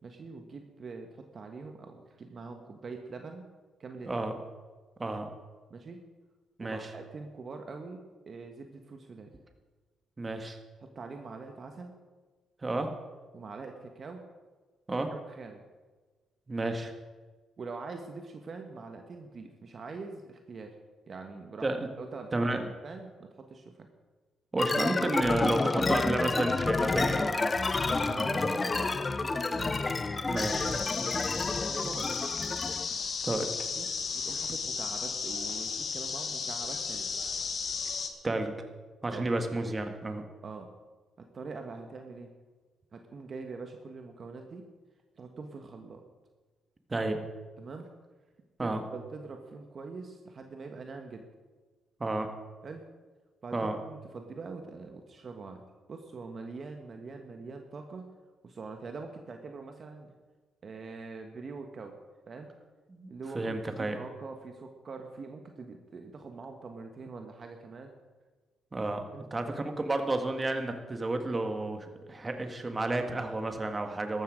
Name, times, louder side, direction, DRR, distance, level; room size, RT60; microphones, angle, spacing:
voice 1, 0.0-3.4 3.8-4.1 5.7-6.0 6.6-9.3 10.8-11.9 13.3-14.2 14.9-15.6 17.6-20.7 21.1-21.6 22.0-22.5 22.8-23.9 28.1-29.7 30.7-32.4 33.7-33.9 34.1-37.1 39.1-39.3 40.4-40.7 41.2-42.3 42.9-44.7 45.2-46.0 47.6-47.9 48.6-51.3 52.6-52.8 53.4-55.6 55.9-58.1 58.4-60.1 60.6-62.0 62.3-62.5 63.1-67.9 69.1-69.2, right 4 dB, 45° right, 4 dB, 1.4 m, -44 dB
voice 2, 6.6-6.9 10.2-10.6 12.6-12.9 14.9-15.1 16.5-16.9 21.6-21.8 22.3-22.7 24.5-27.7 27.9-28.3 30.3-30.7 33.2-33.5 38.2-38.7 39.0-40.2 46.9-47.2 48.6-48.8 52.0-52.3 53.5-53.8 62.9-63.1 63.3-64.0 68.7-69.0 69.3-74.2, right 2 dB, 25° right, 6 dB, 1.9 m, -31 dB
sound 1, 24.6-32.9, left 3 dB, 25° left, 0.7 m, -29 dB
sound 2, 30.4-38.1, left 5 dB, 50° left, 1.7 m, -34 dB
14.0 x 12.5 x 5.1 m, 1.3 s
cardioid pair, 90°, 0 cm